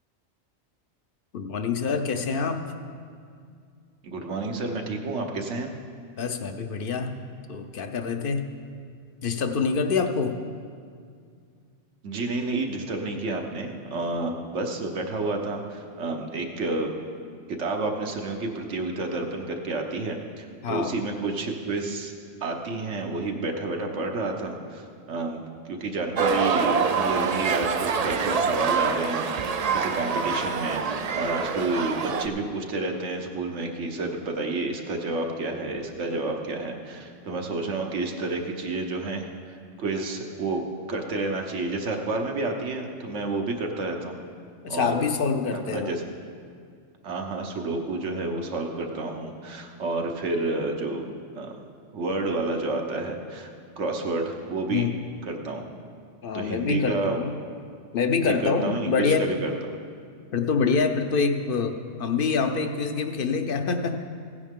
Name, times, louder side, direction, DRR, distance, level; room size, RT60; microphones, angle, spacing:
voice 1, 1.3-2.6 6.2-7.1 7.5-8.4 9.2-10.3 20.6-20.9 44.6-46.0 54.7-54.9 56.2-57.3 57.9-59.3 60.3-64.0, left 5 dB, 55° left, 7 dB, 0.8 m, -26 dB
voice 2, 4.0-5.7 12.0-16.9 17.5-22.1 22.4-30.8 31.1-40.6 40.9-44.2 44.7-45.1 45.5-46.1 47.0-51.0 51.3-51.5 51.9-54.9 55.3-55.6 56.3-57.2 58.2-59.5, right 2 dB, 85° right, 3 dB, 1.4 m, -30 dB
sound 1, 26.2-32.3, right 5 dB, 55° right, 0.4 m, -26 dB
16.0 x 9.7 x 3.7 m, 2.2 s
omnidirectional pair, 1.2 m